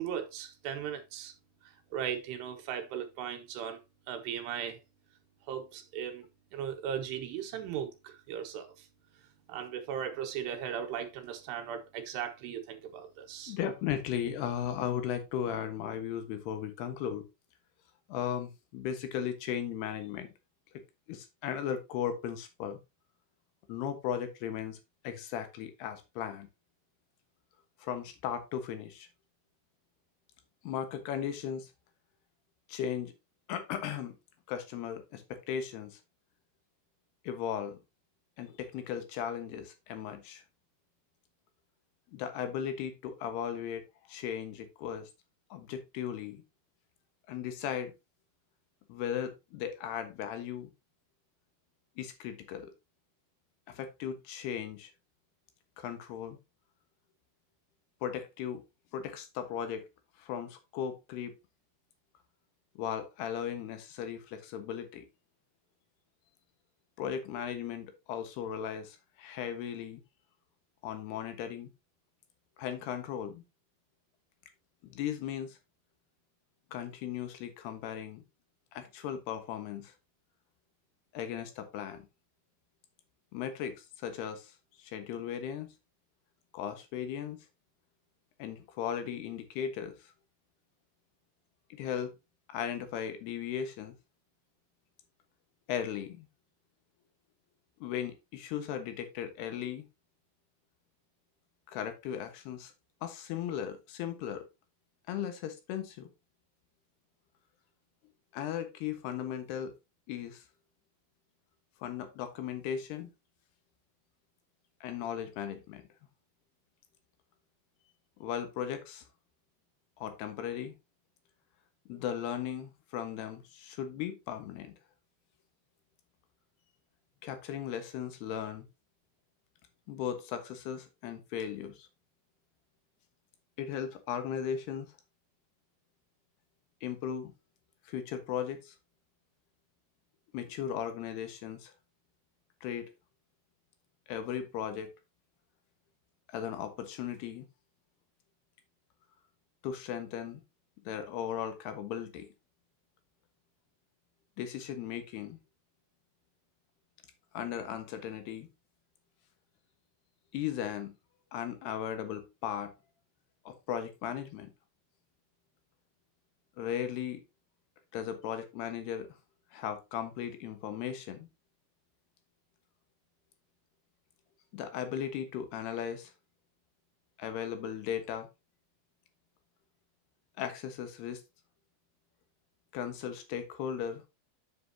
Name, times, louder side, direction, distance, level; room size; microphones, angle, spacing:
voice 1, 0.0-1.3 1.9-3.8 4.1-4.8 5.5-8.9 9.5-13.6, right 9 dB, 85° right, 3.0 m, -37 dB
voice 2, 13.5-17.3 18.1-20.3 21.1-22.8 23.7-24.8 25.0-26.5 27.8-29.1 30.6-31.7 32.7-33.1 33.5-34.2 34.5-36.0 37.2-37.8 38.4-40.4 42.1-45.1 45.5-46.4 47.3-47.9 48.9-50.7 52.0-52.7 53.7-54.9 55.8-56.4 58.0-58.6 58.9-59.8 60.2-61.3 62.8-65.1 67.0-70.0 70.8-71.7 72.6-73.4 74.8-75.6 76.7-78.2 78.7-79.9 81.1-82.1 83.3-84.5 84.8-85.7 86.5-87.4 88.4-90.1 91.7-92.1 92.5-94.0 95.7-96.3 97.8-99.8 101.7-102.7 103.0-104.5 105.1-106.1 108.3-109.7 110.1-110.4 111.8-113.1 114.8-115.8 118.2-119.0 120.0-120.7 121.9-124.7 127.2-128.7 129.9-131.9 133.6-134.9 136.8-137.3 137.9-138.7 140.3-141.7 142.6-142.9 144.1-144.9 146.3-147.5 149.6-150.4 150.9-152.3 154.4-155.4 157.3-158.5 160.3-160.9 161.3-162.7 163.5-164.5 166.6-167.2 167.9-169.1 169.5-171.3 174.5-176.1 177.2-178.3 180.4-181.2 182.7-184.0, left 9 dB, 75° left, 3.3 m, -37 dB
8.1 x 7.9 x 2.8 m
omnidirectional pair, 4.9 m